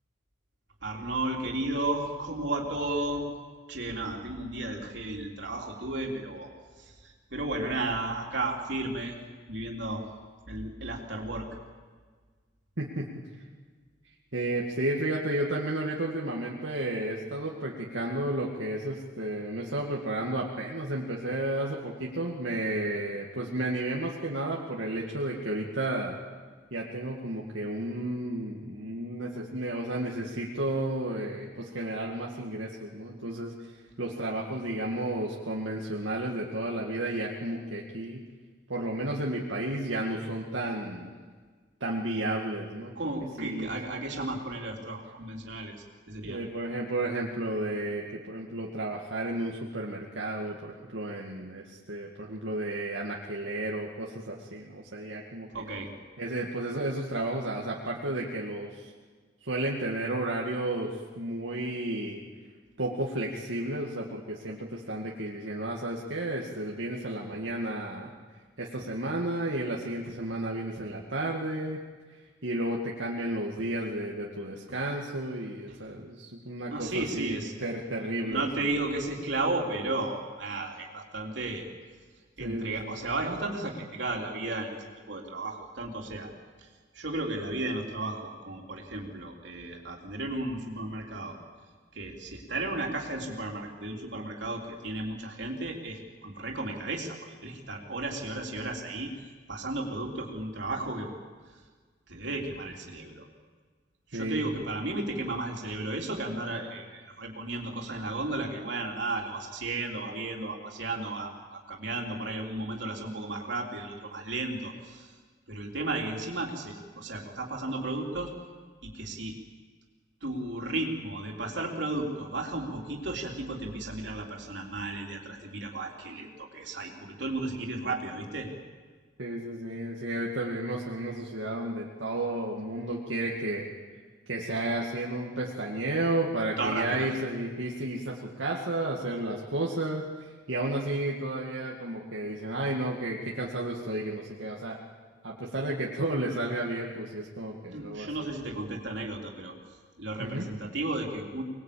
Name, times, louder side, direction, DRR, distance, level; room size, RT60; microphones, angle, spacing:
voice 1, 0.8-3.3 3.7-6.5 6.8-9.2 9.5-10.0 10.5-11.5 43.0-45.7 46.1-46.4 55.5-55.9 76.7-77.5 78.3-81.6 82.4-86.3 86.6-86.7 86.9-91.4 91.9-99.1 99.5-101.1 102.1-103.3 104.1-115.1 115.5-118.3 118.8-119.3 120.2-128.5 136.6-137.1 147.7-149.5 150.0-151.4, right 2 dB, 70° right, 1 dB, 3.7 m, -34 dB
voice 2, 12.8-13.2 14.3-26.2 26.7-38.2 38.7-41.1 41.8-42.9 43.4-43.7 46.2-55.7 56.2-58.9 59.4-62.2 62.8-68.1 68.6-71.8 72.4-78.5 82.4-82.9 104.1-104.4 129.2-134.0 134.3-144.8 145.2-148.1 150.2-150.5, right 1 dB, 85° right, -2 dB, 2.2 m, -32 dB
25.0 x 21.0 x 8.7 m, 1.5 s
head